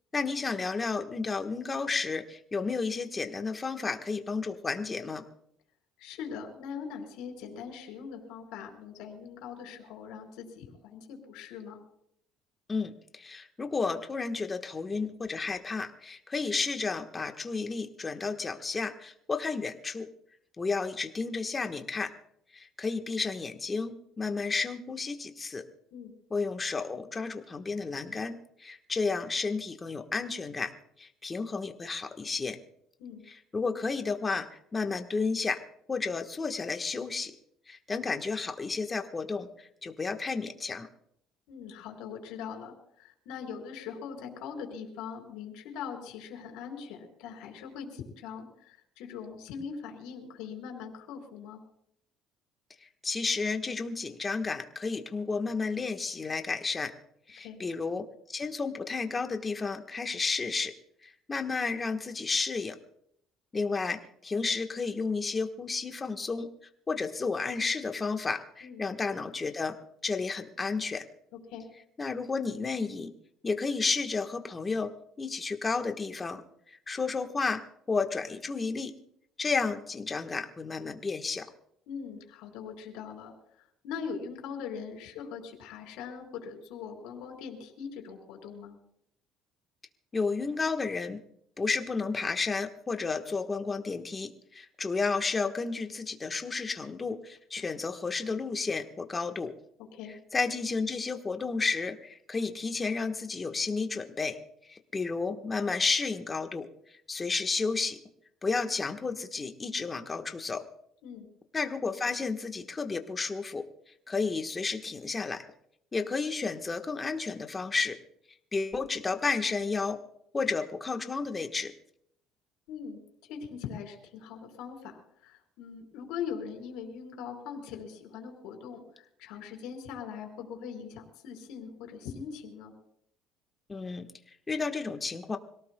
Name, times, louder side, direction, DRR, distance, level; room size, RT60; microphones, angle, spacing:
voice 1, 0.1-5.2 12.7-20.1 20.6-22.1 22.5-25.6 26.3-30.7 31.0-32.6 33.3-35.6 35.9-37.3 37.7-40.9 52.8-56.9 57.3-60.7 61.0-62.8 63.5-66.5 66.9-69.8 70.0-71.0 72.0-73.1 73.4-74.9 75.2-76.4 76.7-77.6 77.9-78.9 79.4-81.5 90.1-91.2 91.6-99.5 100.3-104.4 104.7-106.7 107.1-108.0 108.4-110.6 111.5-113.7 114.1-115.4 115.9-118.0 118.5-120.0 120.3-121.7 133.7-134.1 134.5-135.4, left 4 dB, 20° left, 6 dB, 1.2 m, -32 dB
voice 2, 6.0-11.8 25.9-26.1 33.0-33.2 41.5-51.6 57.4-57.6 68.6-68.8 71.5-71.7 81.9-83.3 83.8-88.8 99.9-100.1 111.0-111.3 122.7-123.0 123.3-132.7, left 7 dB, 85° left, 2 dB, 4.1 m, -41 dB
26.0 x 18.0 x 2.2 m, 0.72 s
cardioid pair, 140°, 0 cm